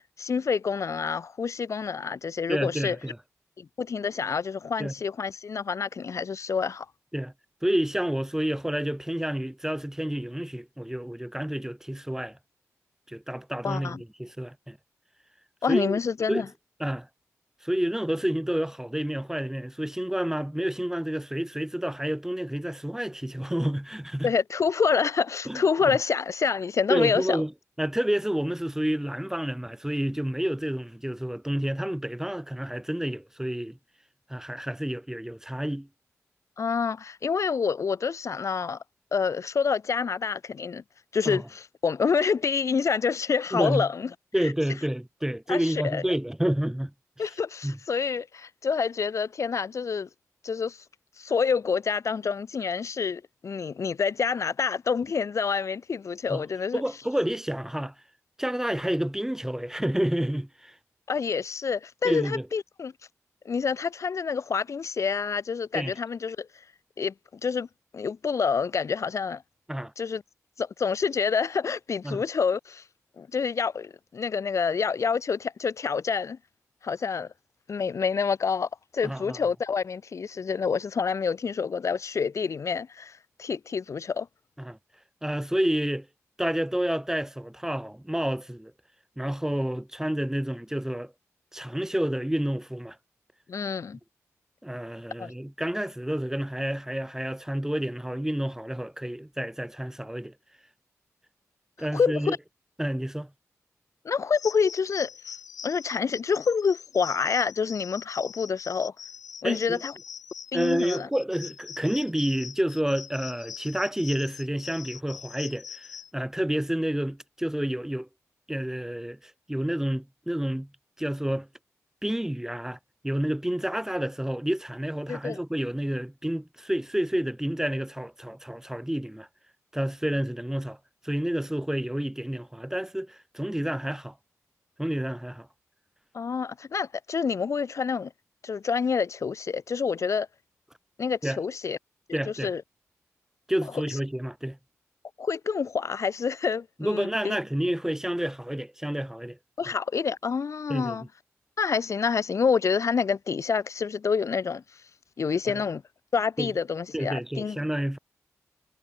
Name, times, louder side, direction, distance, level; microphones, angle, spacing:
voice 1, 0.2-3.0 3.6-6.9 13.6-14.0 15.6-16.5 24.2-27.4 36.6-38.8 39.1-40.8 41.1-44.1 45.5-46.0 47.2-50.1 50.4-50.8 51.2-56.8 61.1-62.9 63.5-66.5 67.0-67.7 67.9-69.4 70.0-70.2 70.6-72.8 73.2-76.4 76.8-77.3 77.7-84.3 93.5-94.0 95.2-95.3 101.9-102.4 104.0-105.1 105.6-108.9 109.4-109.9 110.5-111.1 125.1-125.4 136.1-138.1 138.4-140.3 141.0-141.8 142.1-142.6 145.2-147.4 149.6-151.0 151.6-154.6 155.2-155.8 156.1-157.6, left 5 dB, 55° left, 0.4 m, -27 dB
voice 2, 2.5-3.2 4.8-4.9 7.1-7.3 7.6-12.4 13.1-14.8 15.7-16.0 16.3-16.4 16.8-17.1 17.6-24.3 25.5-26.0 26.9-27.5 27.8-33.8 34.3-35.9 41.2-41.4 43.5-43.9 44.3-46.9 47.6-47.8 56.3-56.4 56.7-57.9 58.4-60.7 62.0-62.5 65.7-65.9 69.7-69.9 72.0-72.2 79.0-79.4 84.6-84.8 85.2-86.1 86.4-88.7 89.2-91.1 91.5-93.0 94.6-100.3 101.8-102.4 102.8-103.3 109.4-109.8 110.5-118.1 118.5-120.7 121.0-121.5 122.0-122.8 123.0-129.3 129.7-130.8 131.0-134.1 134.8-135.5 141.2-141.4 142.1-142.5 143.5-144.6 146.8-149.4 150.7-151.0 155.4-155.6 156.4-156.5 156.9-158.0, right 1 dB, 10° right, 1.1 m, -29 dB
sound 1, 104.3-116.1, left 8 dB, 90° left, 2.2 m, -43 dB
cardioid pair, 40°, 6 cm